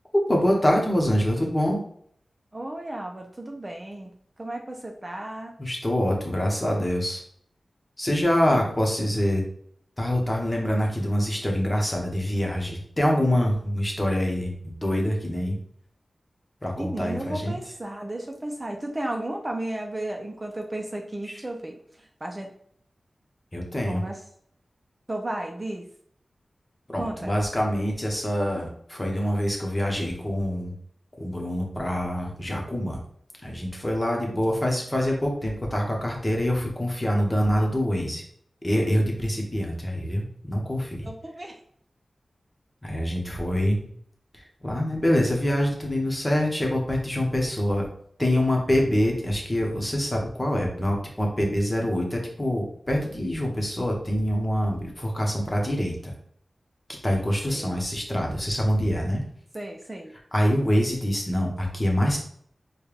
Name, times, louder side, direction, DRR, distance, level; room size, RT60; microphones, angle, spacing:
voice 1, 0.1-1.8 5.6-7.2 8.0-9.4 10.0-15.6 16.6-17.6 21.3-21.4 23.5-24.0 26.9-30.7 31.2-33.0 33.4-38.2 38.6-41.1 42.8-43.8 44.6-47.8 48.2-56.1 57.0-59.2 60.3-62.2, equal, 25° left, 0 dB, 1.1 m, -25 dB
voice 2, 2.5-4.1 4.4-5.5 8.5-8.6 16.8-21.8 22.2-22.5 23.9-24.2 25.1-25.8 27.0-27.3 41.0-41.6 57.5-57.7 59.5-60.1, right 1 dB, 30° right, 2 dB, 0.6 m, -33 dB
4.4 x 2.3 x 3.4 m, 0.63 s
cardioid pair, 45°, 0 cm